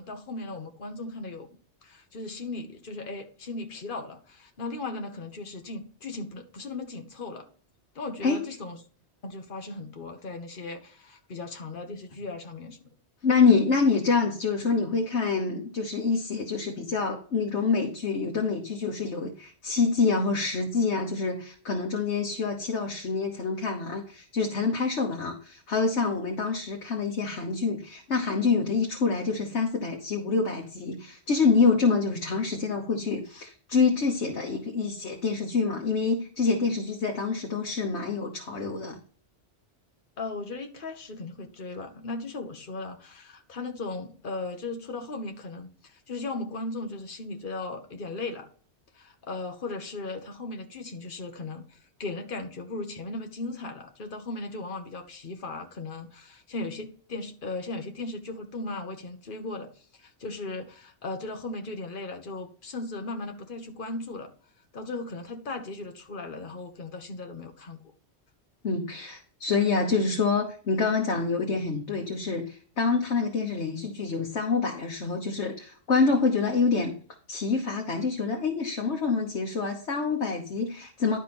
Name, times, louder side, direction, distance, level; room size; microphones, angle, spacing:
voice 1, 0.0-1.5 1.8-7.5 7.9-8.8 9.2-12.9 40.2-48.5 48.9-64.3 64.7-67.8, left 3 dB, 50° left, 1.4 m, -37 dB
voice 2, 13.2-39.0 68.6-76.9 77.3-81.2, left 4 dB, 85° left, 1.5 m, -26 dB
11.5 x 5.2 x 4.3 m
omnidirectional pair, 1.1 m